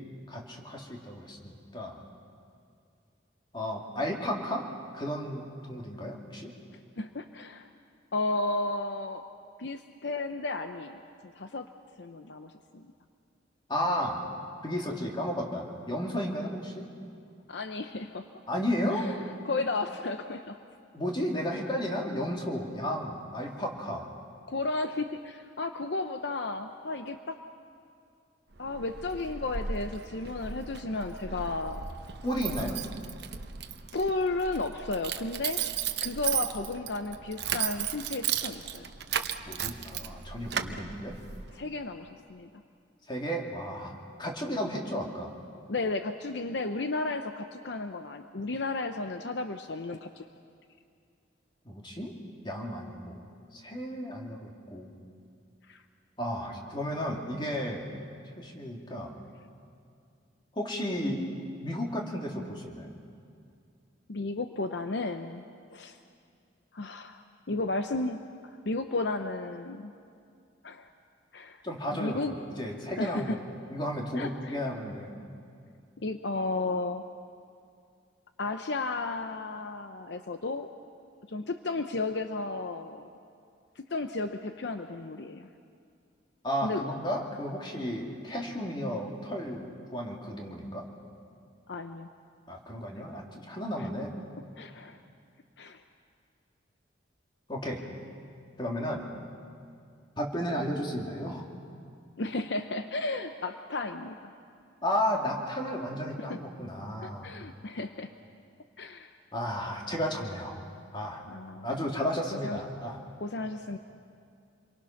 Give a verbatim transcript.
가축할 수 있다고 했으니까 어, 알파카? 그런 동물인가요 혹시? 어, 비슷한데 아니에요. 지금 다섯 질문 남으셨습니다. 아, 그게 있었지. 까먹었다. 영서인가요 혹시? 아니에요. 아니에요? 거의 다 왔어요. 거의 다 왔어요. 뭐지? 내가 헷갈리나? 염소, 양, 알파카. 그런 아 그거보다 아 이게 딱 아 외적인 거에 대해서 질문을 해주시면 제가 뿔이 있나요? 뿔은 없어요. 근데 그거와 버금가는 비슷한 신체의 특성이 있어요. 아, 전혀 모르겠는데. 세 개 남으셨습니다. 세 개? 와, 가축이라고 했죠 아까? 네네, 가축인데 우리나라에서 가축하는 건 아니. 우리나라에서는 찾아볼 수 없는 가축. 뭐지? 양 아니고 새 아니라고 했고. 아, 그러면은 이게 최신이니까 혹시 미국 같은 데서 볼 수 있나요? 미국보다는 아 이거 말씀 미국보다는 좀 봐줘요. 미국... 이제 세 개 하면 이거 하면 두 개 두 개 하면 이 어 아시아에서도 좀 특정 지역에서 특정 지역을 대표하는 동물이에요. 아 근데... 그건가? 그 혹시 캐슈미어 털 구하는 그 동물인가? 아니요. 아 그런 거 아니야? 아 진짜 하나 남았네. 오케이. 그러면은 답변을 알려줄 수 있나요? 네. 낙타입니다. 아 낙타를 완전히 까먹었구나. 아 제가 졌네요. 아 아주 잘하셨습니다. 아. 고생하셨습니다.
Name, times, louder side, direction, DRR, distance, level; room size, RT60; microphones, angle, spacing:
voice 1, 0.3-2.0 3.5-4.6 4.9-6.5 13.7-14.2 14.6-16.9 18.5-19.1 20.9-24.1 32.2-32.8 39.5-41.2 43.1-45.3 51.7-52.1 52.4-53.2 53.5-54.9 56.2-57.9 58.4-59.1 60.5-61.2 61.6-62.9 71.6-73.4 73.7-75.1 86.4-90.8 92.5-94.1 97.5-97.8 98.6-99.0 100.2-101.5 104.8-107.4 109.3-110.6 110.9-111.2 111.6-113.0, equal, 25° left, 0 dB, 2.7 m, -33 dB
voice 2, 7.0-7.7 8.1-9.2 9.6-11.0 11.4-11.7 12.0-12.9 17.5-18.3 18.9-20.6 24.5-27.4 28.6-31.8 33.9-35.6 36.0-38.9 41.5-42.6 45.7-50.2 55.7-55.8 64.1-65.4 65.7-66.0 66.7-67.2 67.5-68.2 68.6-69.9 70.6-70.9 71.3-71.6 71.9-72.3 73.0-73.4 74.2-74.6 76.0-77.0 78.4-80.7 81.3-83.1 83.8-85.5 86.6-86.8 91.7-92.1 93.8-93.9 94.6-95.0 95.6-95.8 102.2-104.2 106.2-106.4 107.0-108.1 108.8-109.1 111.2-111.7 112.4-112.6 113.2-113.8, left 2 dB, 65° left, 7 dB, 0.8 m, -33 dB
Keys jangling, 28.5-41.6, right 8 dB, 60° right, 0.9 m, -35 dB
27.5 x 23.0 x 5.9 m, 2.4 s
head